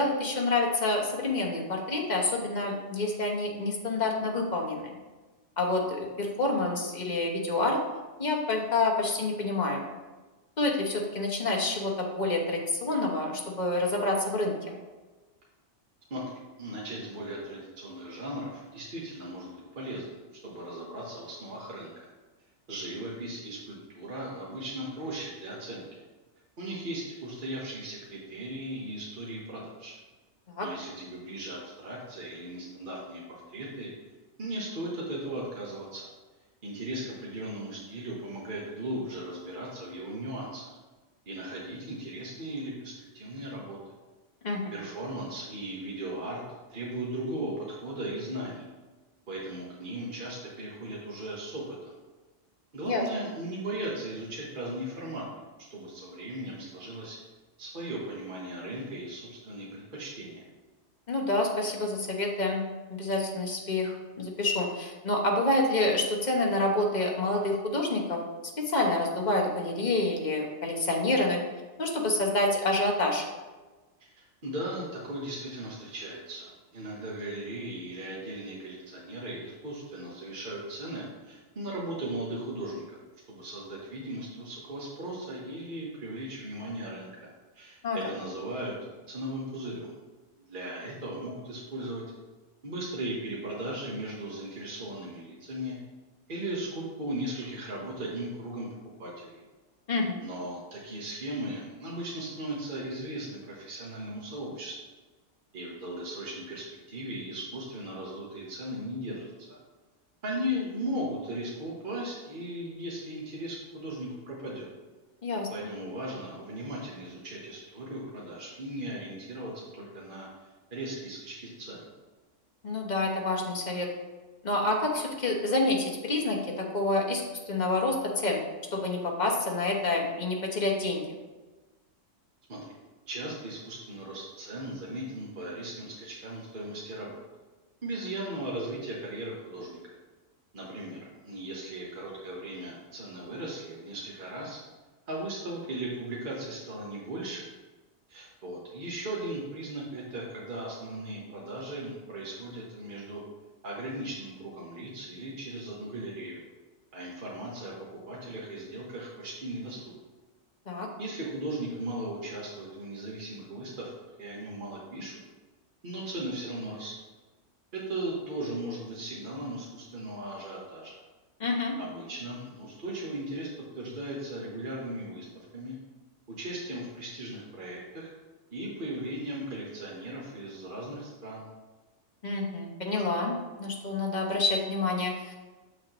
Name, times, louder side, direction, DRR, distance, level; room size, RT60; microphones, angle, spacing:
voice 1, 0.0-4.9 5.6-7.8 8.2-9.8 10.6-14.8 30.5-30.7 44.4-44.7 52.9-53.0 61.1-62.6 62.9-68.2 68.6-71.4 71.8-73.2 87.8-88.0 99.9-100.2 115.2-115.5 122.6-123.9 124.4-128.4 128.7-131.0 160.7-160.9 171.4-171.8 182.2-185.4, left 2 dB, 40° left, 1 dB, 1.1 m, -28 dB
voice 2, 16.1-20.0 20.4-22.1 22.7-25.8 26.6-30.0 30.6-33.9 34.4-36.1 36.6-40.8 41.3-43.8 44.7-46.4 46.7-48.7 49.3-51.9 52.7-55.4 55.7-57.2 57.6-60.5 74.0-83.0 83.3-87.3 87.5-89.9 90.4-92.0 92.6-95.8 96.3-98.7 99.0-99.4 100.2-104.8 105.5-109.6 110.2-114.7 115.5-121.9 132.5-132.6 133.1-137.2 137.8-139.8 140.5-144.6 145.1-147.5 148.1-153.2 153.6-156.4 156.9-157.7 158.1-159.9 161.0-163.9 164.2-165.2 165.8-166.9 167.7-171.0 171.8-173.5 173.7-175.8 176.4-178.1 178.5-181.5, right 1 dB, 45° right, -4 dB, 1.4 m, -37 dB
7.2 x 6.3 x 3.0 m, 1.2 s
omnidirectional pair, 1.2 m